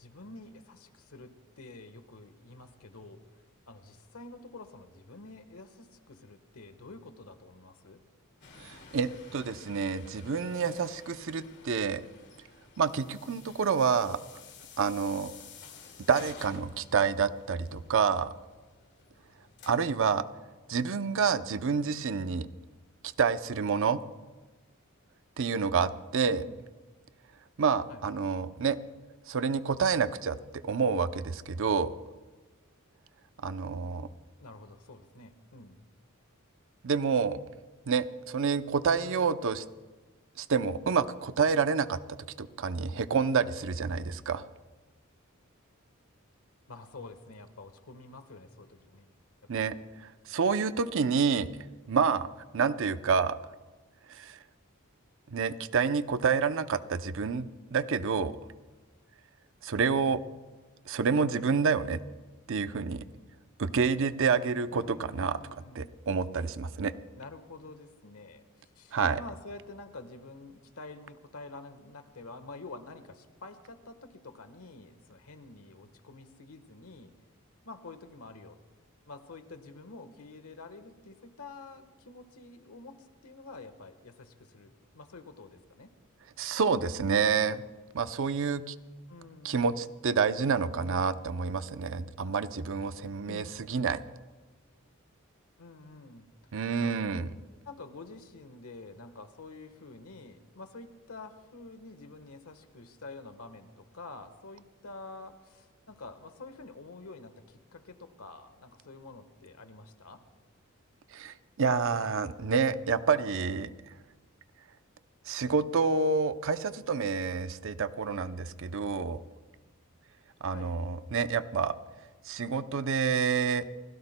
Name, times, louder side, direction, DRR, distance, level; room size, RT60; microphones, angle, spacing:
voice 1, 0.0-3.2 3.7-8.0 19.7-20.1 26.3-26.6 27.9-28.1 34.4-35.8 46.7-49.1 49.6-49.7 59.9-60.2 64.7-65.9 67.1-77.1 77.6-78.6 79.1-85.9 89.1-89.7 93.2-94.1 95.6-96.5 96.8-97.3 97.6-110.2 120.5-120.8, left 3 dB, 90° left, 9 dB, 1.3 m, -48 dB
sound 1, 8.4-19.9, left 5 dB, 55° left, 2.1 m, -52 dB
voice 2, 8.6-12.0 12.8-14.2 14.8-15.3 16.1-18.3 19.7-20.2 20.7-22.5 23.2-24.0 25.4-26.4 27.6-28.8 29.3-30.4 30.6-31.9 33.4-34.1 36.8-37.4 37.9-39.6 40.4-42.0 42.4-44.4 49.5-49.7 50.3-51.5 51.9-52.3 52.5-53.4 54.1-54.4 55.3-58.3 59.6-60.2 60.9-62.0 62.5-63.0 63.6-65.4 65.7-66.9 68.9-69.2 86.4-87.6 87.9-88.7 89.4-94.0 96.5-97.3 111.1-113.7 115.3-119.2 120.4-121.8 122.3-123.6, right 5 dB, 65° right, 12 dB, 0.6 m, -28 dB
30.0 x 16.0 x 2.2 m, 1.3 s
head